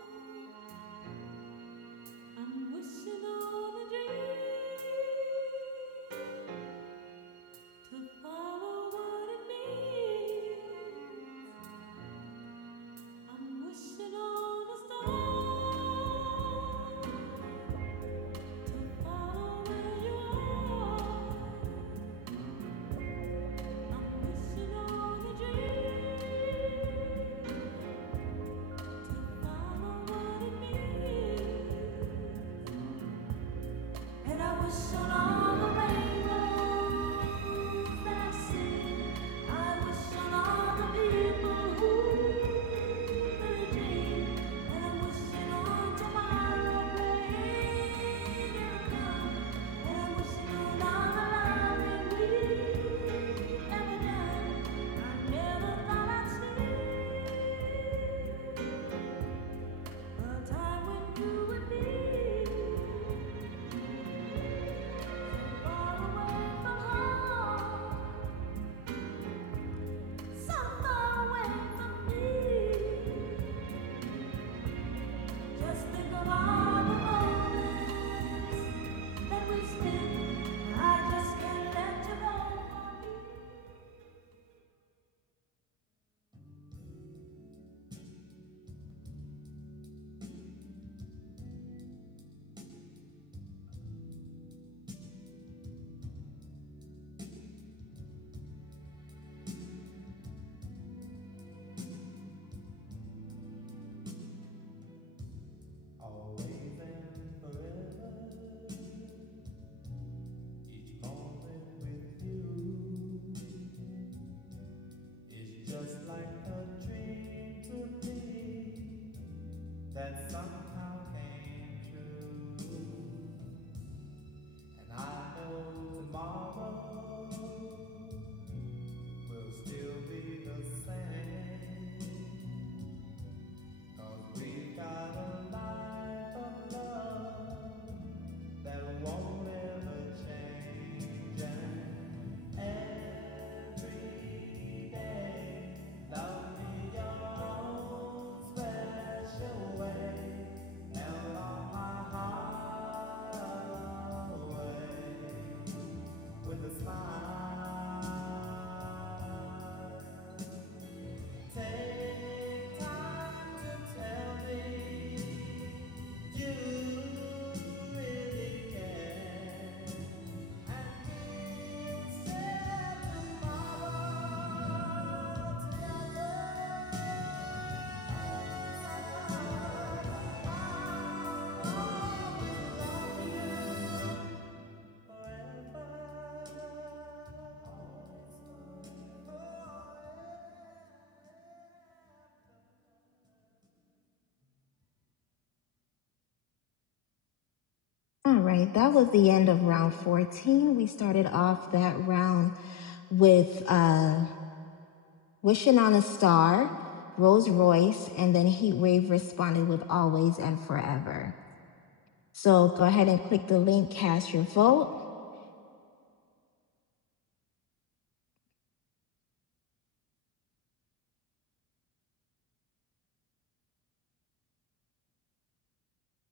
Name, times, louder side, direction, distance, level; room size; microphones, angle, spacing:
voice 1, 0.0-84.1, right 6 dB, 75° right, 1.9 m, -34 dB
voice 2, 86.3-192.6 192.9-193.0 193.3-193.4, left 1 dB, 10° right, 6.7 m, -41 dB
voice 3, 198.2-204.3 205.4-206.7 207.2-211.3 212.3-214.9, left 12 dB, 40° left, 0.6 m, -24 dB
23.0 x 23.0 x 5.2 m
supercardioid pair, 80°, 43 cm